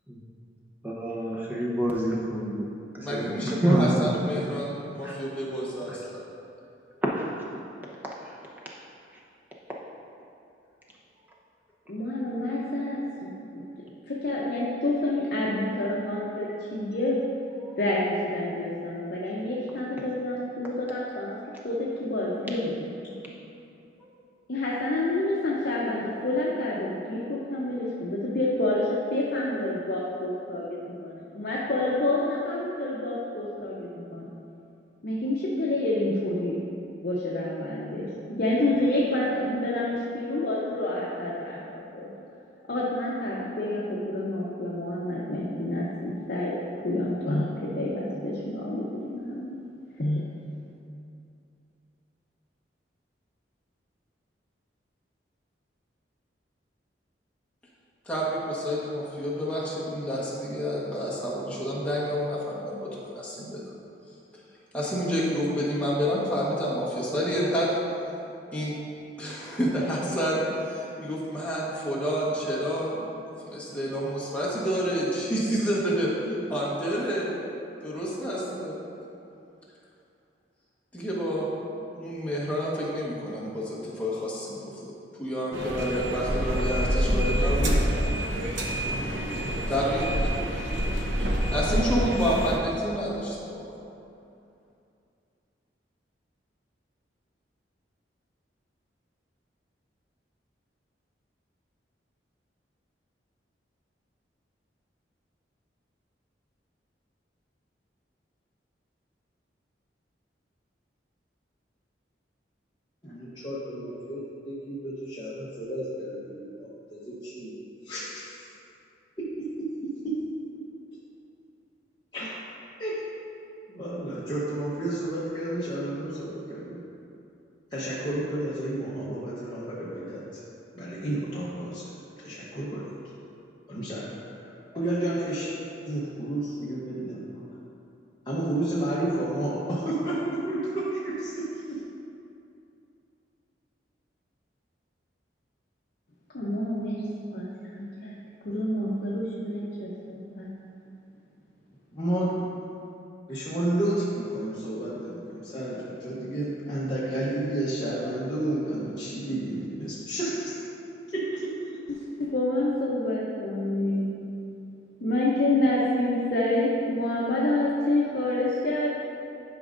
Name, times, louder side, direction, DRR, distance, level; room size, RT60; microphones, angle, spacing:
voice 1, 0.8-2.7 2.9-4.5 5.0-5.2 5.9-6.0 7.1-7.3 8.2-8.4 17.6-17.7 24.0-24.1, right 1 dB, 10° right, -4 dB, 0.9 m, -28 dB
voice 2, 3.0-6.2 58.1-63.6 64.7-67.7 68.5-68.8 69.2-73.1 73.4-77.3 77.8-78.8 80.9-81.5 82.0-84.9 85.2-87.8 89.7-90.3 91.2-93.6, equal, 10° left, -8 dB, 1.3 m, -29 dB
voice 3, 11.9-13.6 14.1-17.2 17.8-21.3 21.6-22.8 24.5-34.3 35.0-36.6 37.0-42.1 42.7-46.6 46.8-49.6 50.0-50.2 146.3-147.0 147.3-148.1 148.4-150.5 161.9-164.1 165.0-168.9, left 1 dB, 55° left, -5 dB, 0.8 m, -28 dB
reversing moving trucks, 85.5-92.6, equal, 85° right, 0.8 m, -27 dB
voice 4, 113.0-117.5 117.8-118.4 120.0-120.1 122.1-122.3 122.8-122.9 123.7-126.8 127.7-130.2 130.7-132.8 133.7-134.0 134.4-135.6 135.9-137.2 138.3-141.8 151.9-152.3 153.3-160.6 161.1-161.5, right 1 dB, 25° left, -10 dB, 1.0 m, -31 dB
11.5 x 5.2 x 2.6 m, 2.7 s
head